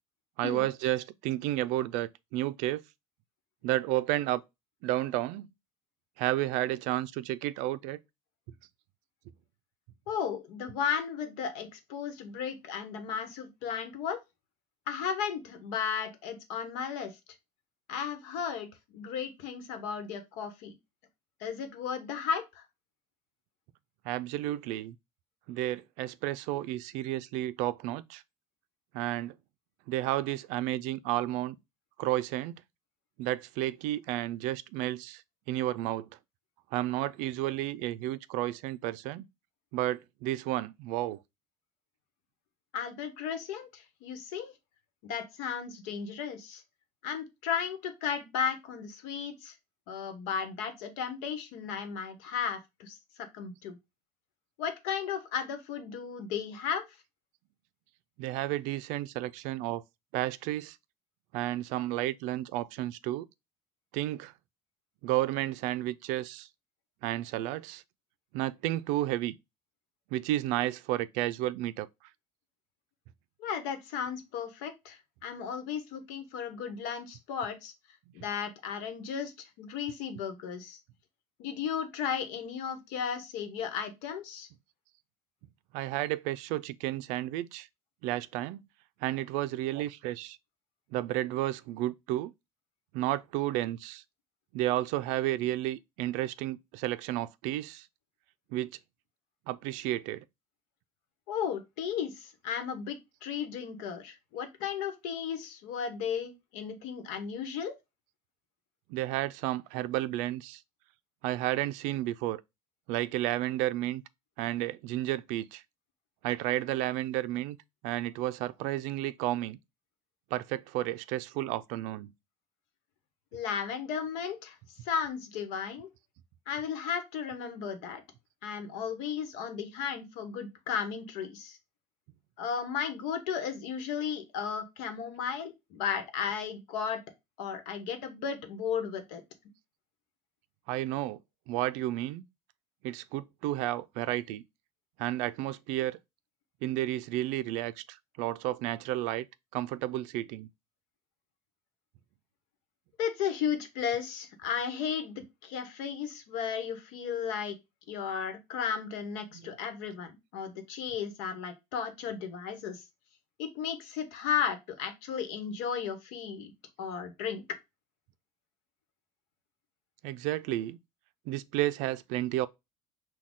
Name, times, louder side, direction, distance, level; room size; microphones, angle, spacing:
voice 1, 0.4-2.8 3.6-4.4 4.8-5.5 6.2-8.0 24.0-25.0 25.5-28.2 28.9-29.4 29.9-31.6 32.0-32.6 33.2-35.2 35.5-36.1 36.7-39.2 39.7-41.2 58.2-59.8 60.1-60.8 61.3-63.3 63.9-64.3 65.0-66.5 67.0-67.8 68.3-69.4 70.1-71.9 85.7-87.7 88.0-88.6 89.0-90.4 90.9-92.3 92.9-94.0 94.5-97.9 98.5-98.7 99.5-100.2 108.9-110.6 111.2-112.4 112.9-114.0 114.4-115.6 116.2-117.6 117.8-119.6 120.3-122.1 140.7-141.2 141.5-142.2 142.8-144.4 145.0-146.0 146.6-149.3 149.5-150.5 159.3-159.5 170.0-170.8 171.3-172.5, right 15 dB, 80° right, 0.4 m, -32 dB
voice 2, 10.1-14.2 14.9-17.1 17.9-20.8 21.4-22.6 42.7-44.5 45.0-46.6 47.0-49.5 49.9-53.0 53.3-53.8 54.6-56.8 73.4-77.7 78.1-80.8 81.4-84.5 101.3-107.8 123.3-124.6 124.8-125.9 126.5-128.0 128.4-131.6 132.4-137.0 137.4-139.2 153.0-157.6 157.9-162.8 163.4-166.5 166.8-167.4, left 7 dB, 85° left, 1.1 m, -34 dB
6.2 x 2.3 x 3.7 m
cardioid pair, 150°, 13 cm